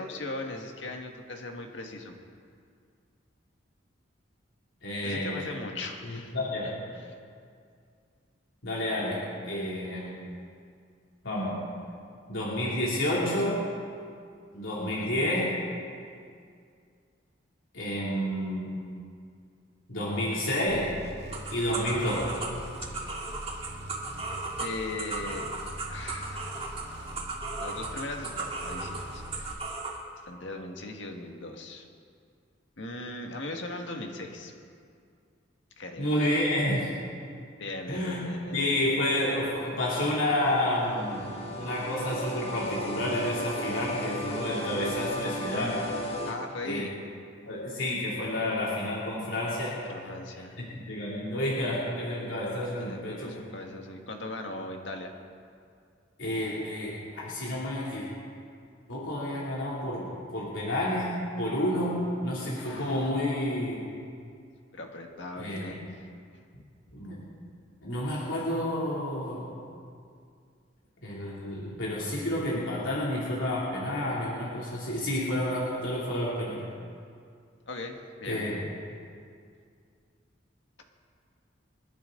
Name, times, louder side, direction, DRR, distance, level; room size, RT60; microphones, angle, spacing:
voice 1, 0.0-2.2 5.0-6.3 6.6-6.7 14.9-15.1 21.7-21.9 22.8-23.0 24.6-25.5 25.9-26.8 27.6-29.8 30.3-31.9 32.8-34.5 35.8-36.1 37.6-38.6 46.3-46.9 49.9-50.6 52.8-55.1 62.4-63.1 64.7-66.1 66.5-66.7 77.7-78.6, left 2 dB, 70° left, 3 dB, 1.8 m, -39 dB
voice 2, 4.8-5.5 6.0-6.8 8.6-10.1 11.2-11.6 12.3-13.7 14.5-15.5 17.7-18.8 19.9-20.9 21.5-22.3 36.0-36.9 37.9-38.2 38.5-45.9 46.6-46.9 47.5-49.8 50.6-53.4 56.2-58.1 58.9-63.8 65.3-65.6 66.9-67.2 67.8-69.6 71.0-76.6 78.2-78.5, left 1 dB, 90° left, -6 dB, 2.9 m, -30 dB
sound 1, 20.7-29.5, equal, 60° right, 2.1 m, -43 dB
sound 2, 21.3-30.0, right 3 dB, 30° right, 2.2 m, -36 dB
sound 3, 38.4-46.3, equal, 30° left, 2.2 m, -36 dB
28.5 x 10.5 x 3.9 m, 2.3 s
head